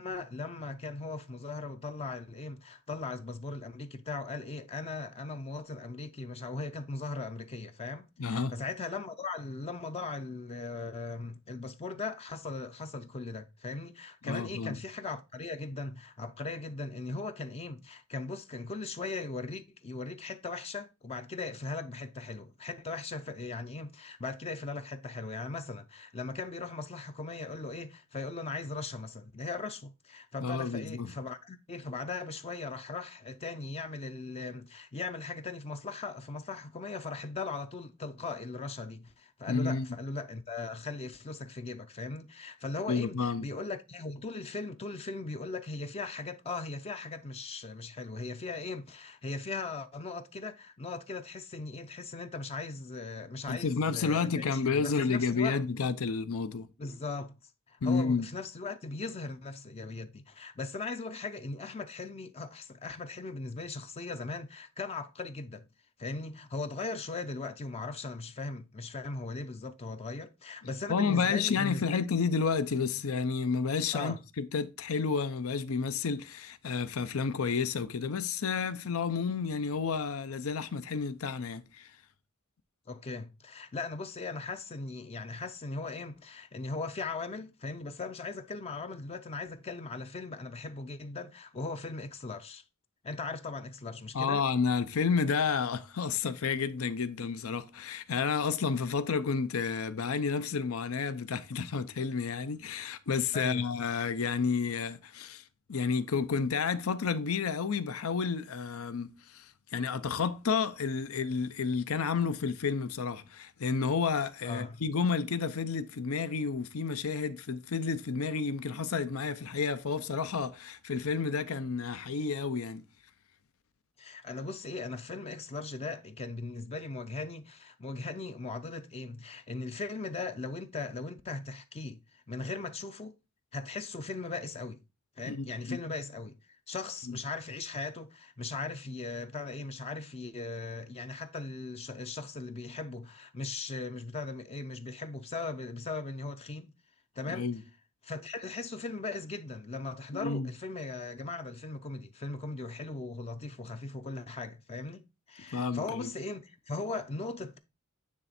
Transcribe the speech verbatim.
لما لما كان هو في مظاهره وطلع الايه، طلع الباسبور الامريكي بتاعه، قال ايه، انا انا مواطن امريكي، مش عارف، وهي كانت مظاهره امريكيه، فاهم. اها. فساعتها لما ضاع لما ضاع ال- الباسبور ده، حصل حصل كل ده، فاهمني. كمان اه ايه، كان اه. في حاجه عبقريه جدا، عبقريه جدا، ان هو كان ايه، كان بص، كان كل شويه يوريك يوريك حته وحشه، وبعد كده يقفلها لك بحته حلوه، حته وحشه، ف- يعني ايه، بعد كده يقفلها لك حته حلوه. يعني مثلا لما كان بيروح مصلحه حكوميه، يقول له ايه، فيقول له انا عايز رشوه مثلا، اللي هي الرشوه. فبتاع اه ده فايه بالظبط. فبعدها ايه فبعدها بشويه راح راح تاني يعمل ال... يعمل حاجه تاني في مصلحه في مصلحه حكوميه، فراح اداله على طول تلقائي الرشوه دي. فقال له لا امم. فقال له لا انت خلي فلوسك في جيبك، فاهمني. فاللي هو ايوه ايه، فاهم. بيقول لك ايه، هو طول الفيلم طول الفيلم بيقول لك هي فيها حاجات، اه هي فيها حاجات مش مش حلوه، هي فيها ايه، هي فيها نقط كده، نقط كده، تحس ان ايه، تحس ان انت مش عايز مش بس في عايز نفس الوقت تعيش كان فيها، بيظهر بس في نفس الايجابيات الوقت بتاعت الموضوع. بالظبط، هو في امم. نفس الوقت بيظهر نفس الايجابيات دي. بس انا عايز اقول لك حاجه، ان احمد حلمي احسن احمد حلمي بالنسبه لي شخصيه زمان كان عبقري جدا، فاهمني. هو اتغير شويه دلوقتي، وما اعرفش، انا مش فاهم مش فاهم هو ليه بالظبط هو اتغير. بس انا هو ما بالنسبه بقاش لي يعني في بالنسبه الحتة لي دي دلوقتي، بس يعني ما بقاش عنده اه سكريبتات حلوة، ما بقاش بيمثل آه، في أفلام كويسة وكده، بس آه، في العموم يعني هو لازال أحمد حلمي بتاعنا يعني. اوكي. لا انا بص ايه، انا حاسس اني يعني حاسس ان هو ايه، ان هو في عوامل، فاهمني. بس انا مش عايز اتكلم على عوامل دلوقتي، انا عايز اتكلم على فيلم انا بحبه جدا، وهو فيلم اكس لارج. انت عارف طبعا اكس لارج، مش اه، كده؟ انا الفيلم ده اثر فيا جدا جدا بصراحه. يعني انا اصلا في فتره كنت آه، بعاني نفس المعاناه بتاعت احمد حلمي يعني. بس ايوه. آه، يعني آه، يعني ك- كنت قاعد فتره كبيره قوي بحاول آم، يعني اتخطى ال- ال- اللي كان عامله في الفيلم بصراحه. لان هو آه، اه. في جمل كده فضلت في دماغي، وفي مشاهد فض- فضلت في دماغي يمكن حصلت معايا في الحقيقه. فهو بصراحه في الفيلم ده كان حقيقي قوي يعني. انا بص ايه، انا في فيلم اكس لارج ده كان بالنسبه لي مواجهاني مواجهاني معضله ايه، ان الفيلم ده لو انت لو انت هتحكيه من غير ما تشوفه، هتحسه فيلم بائس قوي، فاهم، يعني فيلم بائس قوي. شخص مش عارف يعيش حياته، مش عارف ي... بتاع ده ايه مش عارف ي... يعني حتى الش... الشخص اللي بيحبه، مش مش بتاع ده ايه مش بيحبه بسبب بسبب ان هو تخين، تمام. ايوه. فتحسه فيلم بائس جدا لما تحضره مم. الفيلم، يا جماعه ده الفيلم كوميدي، فيلم كوميدي وحلو ولطيف وخفيف وكل حاجه، فاهمني. فاهمك فهو بص ايه، فهو نقطه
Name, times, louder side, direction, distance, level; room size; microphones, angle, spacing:
voice 1, 0.0-55.6 56.8-57.4 57.7-65.7 66.0-71.8 73.9-74.2 82.9-92.6 93.0-94.4 103.3-103.7 114.4-114.8 124.0-133.2 133.5-134.8 135.2-146.7 147.2-147.5 148.0-157.6, left 3 dB, 30° left, 0.4 m, -39 dB
voice 2, 8.2-8.5 14.2-14.8 30.4-31.1 39.5-39.9 42.9-43.5 53.5-56.7 57.8-58.3 70.9-81.9 94.1-105.4 105.7-122.8 135.2-135.8 137.1-137.2 147.3-147.6 150.1-150.5 155.5-156.1, left 5 dB, 85° left, 0.6 m, -31 dB
9.5 x 3.3 x 4.3 m
head